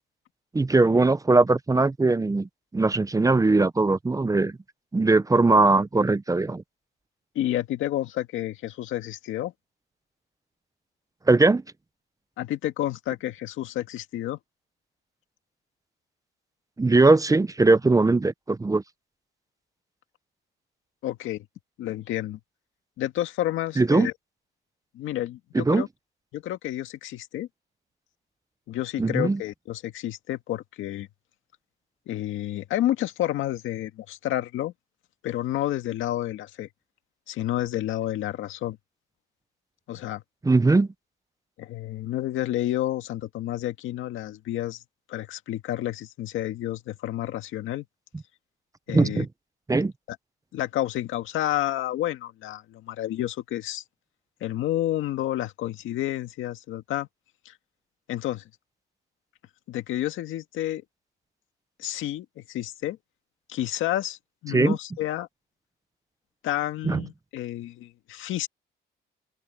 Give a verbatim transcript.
Y que, bueno, fue la persona que nos enseña a vivir a todos, ¿no? De, de forma correcta, digamos. ¿Y a ti te consta que Jesús existió? ¿El qué? ¿A ti te consta que Jesús ha existido? Dios sí, creo firmemente, por supuesto. Ok, lo entiendo. De todas formas, ¿Y tú? eh, mira, ¿Y yo tú? creo, yo creo que Dios existe. Yo sí creo Ujú. que Dios existe porque eh, hay muchas formas de mostrarlo, pero no desde el lado de la fe, sino desde el lado de la razón. O sea, Ujú. eh, no sé si has leído Santo Tomás de Aquino, las vías para explicar la existencia de Dios de forma racional. Eh, Sí. la causa incausada, bueno, la, lo maravilloso que es el mundo, las coincidencias, ta, ta, ta. Entonces, de que Dios existe, sí existe, quizás Sí. no sea tan eh, físico,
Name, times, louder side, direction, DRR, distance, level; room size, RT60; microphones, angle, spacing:
voice 1, 0.5-4.5 4.9-6.6 11.3-11.6 16.8-18.8 23.8-24.1 25.5-25.8 29.0-29.4 40.4-40.9 48.9-49.3 49.7-49.9 64.5-64.8 66.8-67.0, right 3 dB, 15° right, 0.8 m, -20 dB
voice 2, 7.4-9.5 12.4-14.4 21.0-21.5 21.8-22.4 23.0-24.1 24.9-25.9 26.3-27.5 28.7-31.1 32.1-34.7 35.2-36.7 37.3-38.8 39.9-40.2 41.6-44.8 45.1-47.9 48.9-49.3 50.1-50.2 50.5-53.8 54.4-57.1 57.5-57.6 58.1-58.4 59.7-60.8 61.8-63.0 63.5-64.2 64.4-65.3 66.4-68.5, left 13 dB, 85° left, 1.9 m, -30 dB
open air
cardioid pair, 90°, 20 cm